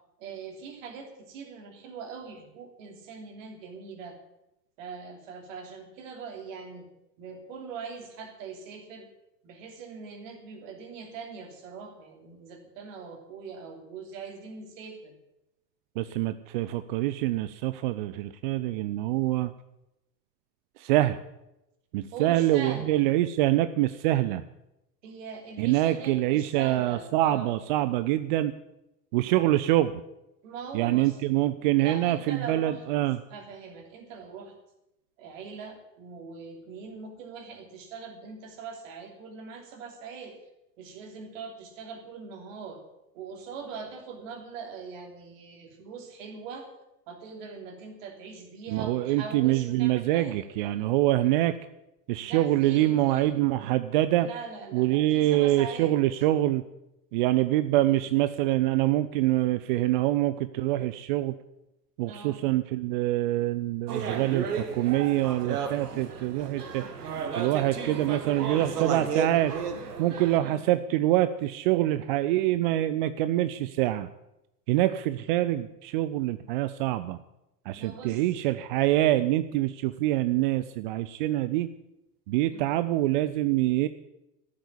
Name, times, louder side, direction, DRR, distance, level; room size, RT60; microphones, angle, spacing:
voice 1, 0.2-4.2 4.8-6.9 7.2-9.1 9.4-15.1 22.1-23.0 25.0-27.5 30.4-31.2 31.8-32.8 33.3-34.6 35.2-40.4 40.8-42.8 43.1-46.7 47.1-50.5 52.2-53.3 54.2-56.0 62.0-62.5 70.3-70.6 77.8-78.2 82.5-82.8, right 5 dB, 50° right, 4 dB, 3.2 m, -42 dB
voice 2, 16.0-19.5 20.8-21.2 21.9-24.4 25.6-28.5 29.1-29.9 30.7-33.2 48.7-51.6 52.1-54.3 54.7-56.6 57.1-61.4 62.0-66.8 67.4-69.5 70.0-74.1 74.7-77.2 77.7-81.7 82.3-83.9, right 15 dB, 30° right, 13 dB, 0.5 m, -25 dB
sound 1, 63.9-70.4, right 6 dB, 65° right, 1.9 m, -33 dB
14.0 x 7.9 x 9.7 m, 0.89 s
figure-of-eight pair, 90°, 50 cm